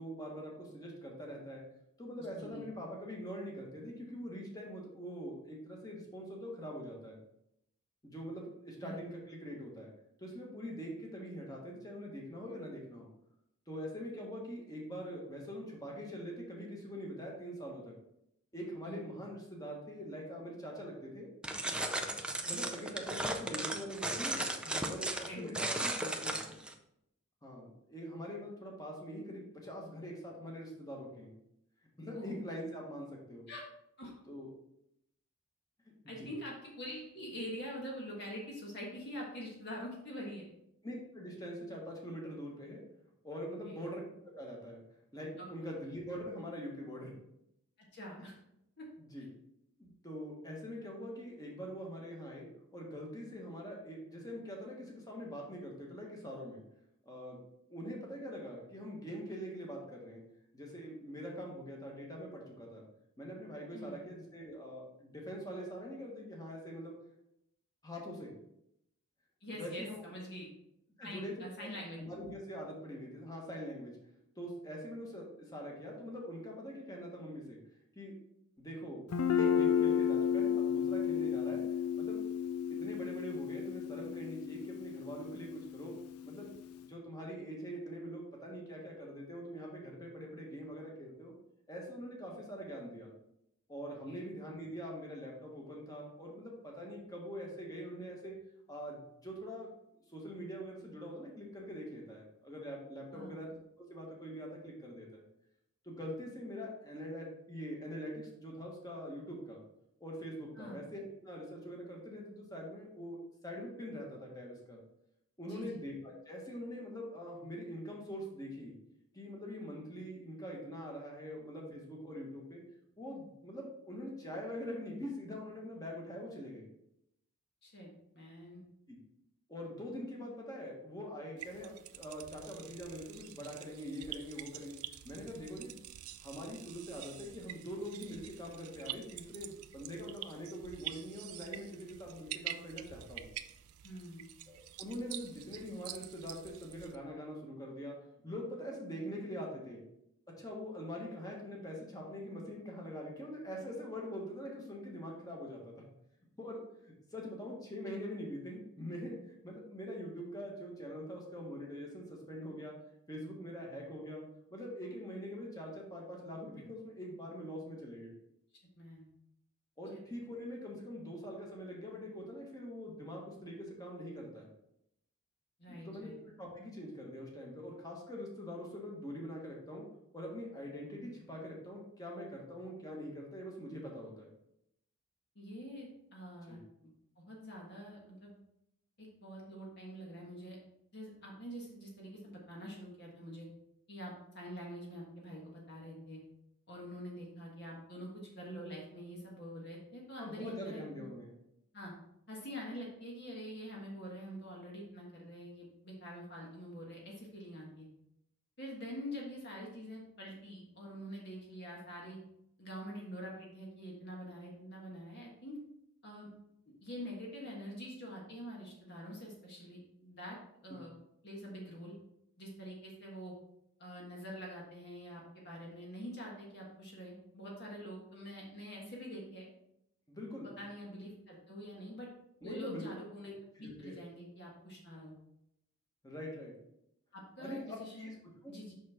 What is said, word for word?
वो बार-बार आपको सजेस्ट करता रहता है। तो मतलब ऐसा था, जी। मेरे पापा कभी इग्नोर नहीं करते थे, क्योंकि वो रीच टाइम होत वो एक तरह से रिस्पॉन्स होता है वो खराब हो जाता है, जो मतलब स्टार्टिंग का क्लिक रेट होता है। तो इसलिए पूरी देख के तभी हटाते थे, चाहे उन्हें देखना हो या ना देखना हो। तो ऐसे में क्या हुआ कि एक बार, वैसे तो छुपा के ही चल रहे थे, कभी किसी को नहीं बताया तीन सालों तक। एक हमारे महान रिश्तेदार थे, लाइक मेरे चाचा लगते थे, मतलब सगे चाचा थे, तो बेटी वाली नहीं थी, और ऐसे में क्या हुआ कि हाँ, एक हमारे मतलब थोड़ा पास में ही करीब पचास घर एक साथ हमारे रिश्तेदारों के हैं। मतलब ओह! एक लाइन से आप मान सकते हो। तो आई जी। थिंक आपकी पूरी एरिया मतलब लोकेलिटी, सोसाइटी ही आपके रिश्तेदारों की से भरी है। नहीं, डिस्टेंस से चार पाँच किलोमीटर दूर पे है, और मतलब ओके, बॉर्डर तक आ जाता है। लाइक उनका ओके। दिल्ली बॉर्डर, हमारा यूपी बॉर्डर। अच्छा। जी। तो ऐसे में क्या हुआ कि एक बार वो हमारे यहाँ आए, और गलती से हमारा एक, जैसे हम क्या था ना, किसी के सामने बात नहीं करते थे, लाइक इशारों में। अ, उन्हें पता है क्या लगा कि हम गेम खेलने के लिए बात कर रहे हैं। जैसे मेरा काम हो गया था, डेटा में पड़ चुका था। मैंने अपने भाई को हुँ, इशारा किया, जैसे अ, डिफेंस वाले इशारा नहीं करते कि हाँ, ऐसे मतलब हाथों से, यस, वैसे यस, हम समझ गई। से जुड़े साइन थे, अ, साइन तो लैंग्वेज। हमारी कैसे आदत पड़ी हुई थी, हाँ, साइन लैंग्वेज। तो उस ऐसे मैंने उस इशारा किया, तो मतलब उनका पता है क्या कहना था मम्मी से, कि देखो, एक गेम खेल के जा चुका है, अब दूसरा खेलने जा रहा है। मतलब इतने बड़े-बड़े हो गए, तुम्हें शर्म करनी चाहिए कि अपने घरवालों के लिए कुछ करो। मतलब जो तुम्हारी एज है, इतने में लोग पता नहीं क्या-क्या कर देते हो, तुम यहाँ पे घर पे पड़े-पड़े गेम वगैरह खेलते हो। ऐसे उन्होंने काफ़ी सारा ज्ञान दिया, और ओके, हमने भी ध्यान नहीं दिया। मेरा लैपटॉप ओपन था, और मतलब पता नहीं कब वो ऐसे गए, उन्होंने ऐसे अ, जो थोड़ा सोशल मीडिया वगैरह से जुड़ा होता है ना, क्लिक करके देख लेता है। अगर लैप लैपटॉप हाँ, वगैरह है तो सिंपल सी बात है, कोई भी आता है क्लिक कर देता है। तो गलती से मेरा एनालैट ये एनालिटिक्स जो था उसका यूट्यूब का और फेसबुक का, हाँ। वैसे हम अपना रिसर्च वगैरह करते रहते, तो साइड में वो साइड में पिन रहता था टैब इसका। जी, उन्होंने जी। देखा, जैसे उन्होंने मतलब अ, मेरी इनकम सोर्स देखी, कि मतलब ये मंथली इनका इतना आ रहा है, मतलब फेसबुक और यूट्यूब पे, वो मतलब उन्होंने चाय वगैरह भी नहीं पी, सीधा उन्होंने अपना बैग उठाया, वो चले गए। Shit man! जी। और दो दिन के बाद पता है, वो आए, कह रहे अब अ, चाचा भतीजा मिलके कुछ बड़ा करेंगे, ये करेंगे, वो करेंगे। मैंने कहा देखो जी, हमारी शुरू से आदत है कि हम दो लोग ही मिलके काम करते आ रहे हैं, तीसरे बंदे का मतलब आने का कोई वो नहीं है, और ना ही मैं किसी के साथ मिलके काम करना चाहता हूँ। हुँ, उन्होंने मतलब जितने भी हमारे रिश्तेदार थे, सभी का गाना गाना शुरू कर दिया। लोग पता है ऐसे देखने के लिए आते थे। अच्छा, वो अलमारी कहाँ है? तुमने पैसे छापने की मशीन कहाँ लगा रखी है? मतलब ऐसे-ऐसे वर्ड बोलते थे ना, कि सुन के दिमाग खराब हो जाता था। और सच बताऊँ, छह महीने भी नहीं बीते, मेरे मतलब मेरा यूट्यूब का जो चैनल था उसका मोनेटाइजेशन सस्पेंड हो गया, फेसबुक मेरा हैक हो गया। मतलब एक एक महीने के मेरे चार चार पाँच पाँच लाख रुपए उसमें एक बार में लॉस में चले गए। Shit man! और शिट! ठीक होने में कम से कम दो साल का समय लग गया, बट एक होता है ना, फिर वो दिमाग उस तरीके से काम नहीं करता है। तो राइट, मैंने राइट। पूरा टॉपिक ही चेंज कर दिया उस टाइम पे, और खासकर रिश्तेदारों से मैं दूरी बना के रखता हूँ, और अपनी आइडेंटिटी छिपा के रखता हूँ। क्या मैं करता हूँ, क्या नहीं करता, ये बस मुझे पता होता है। ये अ, जी। बहुत ज़्यादा मतलब एक बहुत लो टाइम लग रहा है मुझे। जिस आपने जिस जिस तरीके से बताना शुरू किया था मुझे कि आप साइन लैंग्वेज में आपके भाई को बता रहे थे और उन्होंने देखा कि आप दोनों कुछ कर लो लाइफ में, ये सब बोल रहे थे, तो हाँ, अंदर ही बहुत ज़्यादा अंदर ज्ञान दिया उन्होंने। हाँ, हँसी आने लगती है कि अरे! ये हमें बोल रहे हैं, हम तो ऑलरेडी इतना कर रहे हैं, ये बेकार में फालतू में बोल रहे हैं, ऐसी फीलिंग आती है। फिर देन जब ये सारी चीज़ें पलटी और उन्होंने देख लिया, सारी गाँव में ढिंढोरा पीट है कि ये इतना बना रहा है, इतना बना रहा है, आई थिंक अ, ये नेगेटिव एनर्जीज़ जो आती है हमारे रिश्तेदारों से specially, that a, ji. Plays a big role. जिस तरीके से वो अ, नज़र लगाते हैं या आपके बारे में नहीं चाहते कि आप खुश रहें। बहुत सारे लोग तो मैंने ऐसे भी देखे हैं, बिल्कुल। पता नहीं आप बिलीव करते हो या नहीं, बट वो नहीं, मैं लोग बिल्कुल झाड़ू मानता हूँ, पूने तक ये भी चीज़ चले होती है। जाएँगे कि आप खुश ना रहो। Right, right. आपका अरे, आप ये डिसीज़न। सोचो, जी, जी।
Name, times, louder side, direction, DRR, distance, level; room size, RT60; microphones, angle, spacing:
voice 1, 0.0-1.6 2.0-7.2 8.0-9.9 10.2-13.1 13.7-17.9 18.5-21.3 22.3-24.5 24.8-25.9 27.4-31.3 32.0-33.5 34.3-34.5 36.2-36.3 40.8-42.8 43.2-44.0 44.4-44.8 45.1-47.1 49.0-49.3 49.8-56.6 57.0-57.4 57.7-60.2 60.5-62.8 63.2-66.9 67.8-68.3 69.5-70.2 71.0-71.7 72.0-73.9 74.4-75.2 75.5-77.6 77.9-78.1 78.6-79.0 79.3-81.6 82.0-82.2 82.7-85.9 86.2-86.5 86.9-91.3 91.7-93.1 93.7-98.4 98.7-99.7 100.1-105.2 105.8-109.6 110.0-114.8 115.4-118.7 119.1-122.6 123.0-126.7 128.9-129.0 129.5-134.8 135.0-135.8 136.2-143.2 144.5-148.0 148.2-149.8 150.4-155.7 156.4-162.7 163.1-168.1 169.8-174.5 175.7-179.8 180.1-184.3 186.5-186.6 200.2-201.3 220.7-220.8 230.1-230.5 232.4-232.9 233.2-234.0 236.0-236.5 237.4-238.1 238.4-238.5, equal, 15° left, -1 dB, 1.5 m, -44 dB
Searching for keys, 21.4-26.7, right 1 dB, 5° right, 0.4 m, -36 dB
voice 2, 26.0-26.6 32.1-32.4 33.5-33.6 34.0-34.1 36.1-40.5 43.7-43.8 45.4-45.7 47.9-48.3 48.8-48.9 63.7-64.0 69.4-70.5 71.0-72.0 94.1-94.2 103.1-103.5 110.5-110.8 115.4-115.8 127.6-127.9 128.1-128.6 143.8-144.3 168.8-169.1 169.9-170.0 175.6-176.2 185.3-186.9 187.2-188.3 189.0-190.6 190.9-193.5 193.9-196.2 196.7-198.1 198.3-201.1 201.7-201.9 202.3-207.9 208.6-212.2 212.6-215.6 216.0-216.3 216.8-220.4 220.6-220.9 221.2-221.9 222.4-223.3 223.8-229.4 230.6-232.1 232.4-235.1 237.1-238.2 238.5-238.7, equal, 50° left, -2 dB, 1.5 m, -45 dB
Guitar, 79.1-86.8, left 8 dB, 90° left, 0.4 m, -33 dB
sound 1, 131.4-147.0, right 12 dB, 80° right, 0.4 m, -47 dB
6.3 x 6.1 x 3.6 m, 0.78 s
head